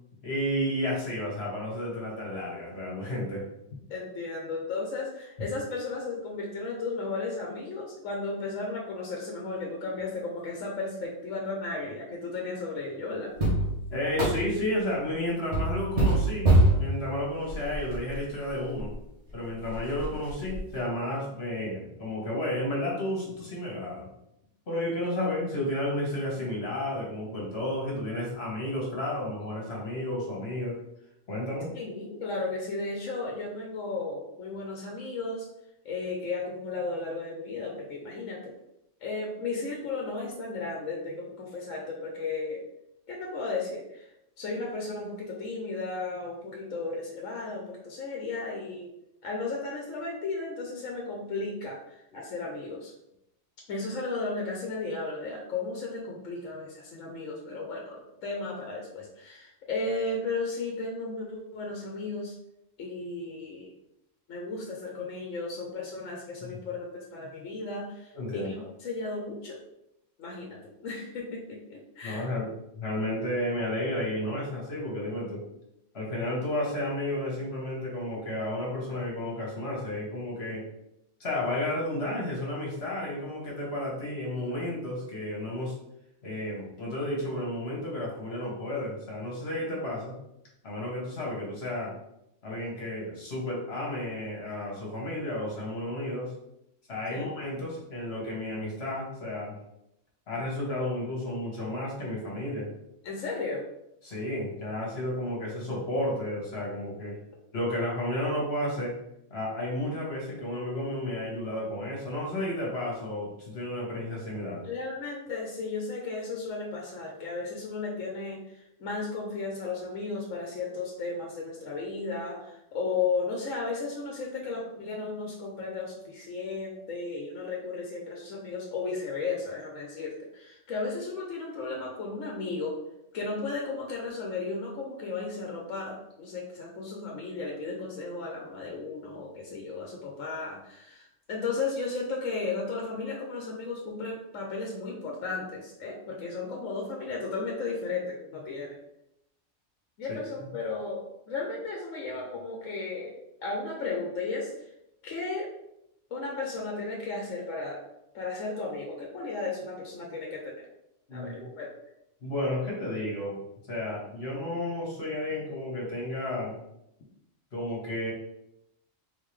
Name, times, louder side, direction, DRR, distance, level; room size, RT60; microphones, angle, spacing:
voice 1, 0.2-3.4 13.6-18.9 19.3-24.1 24.7-30.8 31.3-31.7 66.4-66.6 68.1-68.6 72.0-72.5 72.7-75.4 75.9-80.7 81.2-85.7 86.2-90.1 90.6-91.9 92.4-96.3 96.9-99.6 100.3-102.7 104.0-107.2 107.5-108.9 109.3-114.7 150.1-150.2 161.1-161.5 162.2-163.4 163.7-166.6 167.5-168.1, left 1 dB, 55° left, -3 dB, 1.5 m, -32 dB
voice 2, 3.9-13.3 31.7-35.5 35.8-38.5 39.0-42.6 43.1-44.1 44.4-48.9 49.2-52.9 53.7-62.3 62.8-63.7 64.3-68.5 68.8-69.6 70.2-72.3 97.1-97.3 103.0-103.7 114.6-132.8 133.1-148.7 150.0-154.7 155.0-155.5 156.1-157.8 158.1-160.7 161.1-161.7, left 3 dB, 80° left, 0 dB, 1.1 m, -34 dB
sound 1, 13.4-14.8 15.5-18.2 18.8-18.9 19.3-19.4 19.7-20.6, right 1 dB, 60° right, 1.6 m, -25 dB
4.0 x 3.6 x 3.2 m, 0.82 s
omnidirectional pair, 1.3 m